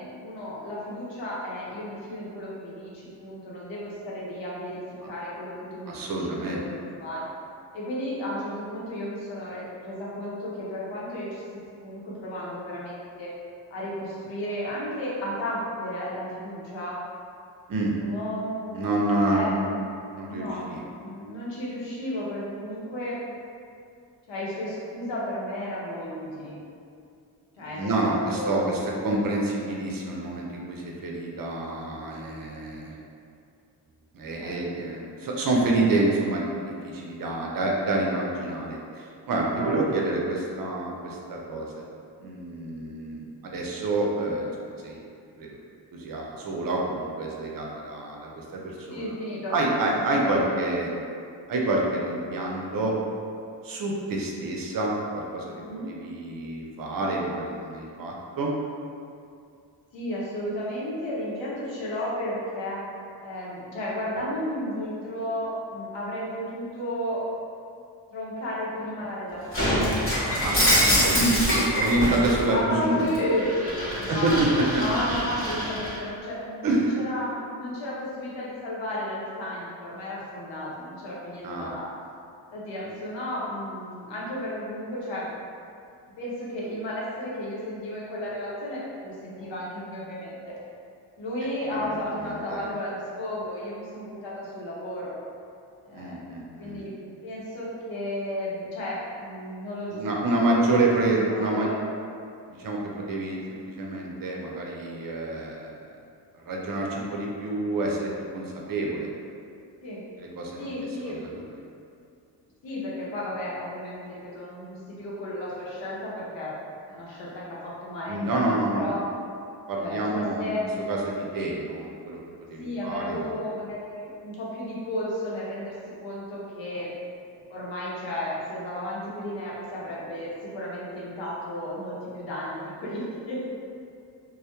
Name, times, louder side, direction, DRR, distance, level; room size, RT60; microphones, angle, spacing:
voice 1, 0.0-6.1 6.4-6.7 7.0-7.3 7.7-13.3 13.7-17.0 17.9-18.9 19.3-23.2 24.3-26.6 27.6-28.8 34.4-34.9 39.5-40.1 48.9-50.6 55.6-55.9 59.9-62.8 63.2-67.2 68.1-71.9 72.5-74.4 74.8-81.9 82.5-85.3 86.2-90.6 91.2-95.1 95.8-96.2 96.6-96.9 97.2-101.8 109.8-110.0 110.6-111.5 112.6-116.5 116.9-119.0 119.7-120.6 122.6-125.7 126.0-126.9 127.5-133.4, left 1 dB, 80° left, -6 dB, 0.7 m, -33 dB
voice 2, 5.9-6.6 17.7-17.9 18.7-19.7 20.1-20.8 27.6-33.0 34.1-41.8 42.2-44.5 44.8-45.0 45.4-45.6 45.9-49.0 49.5-50.9 51.5-52.9 53.6-55.6 55.9-58.5 70.4-72.6 72.9-73.0 74.0-74.8 76.6-77.0 81.4-81.7 91.6-92.6 95.9-96.8 99.9-101.7 102.5-105.7 106.3-109.1 110.2-110.7 111.0-111.1 118.1-118.9 119.7-120.5 120.9-122.2 122.5-123.4, right 2 dB, 50° right, -2 dB, 0.5 m, -28 dB
Shatter, 69.5-72.4 72.8-76.0, equal, 30° left, 0.8 m, -24 dB
2.1 x 2.1 x 2.8 m, 2.4 s
cardioid pair, 55°, 44 cm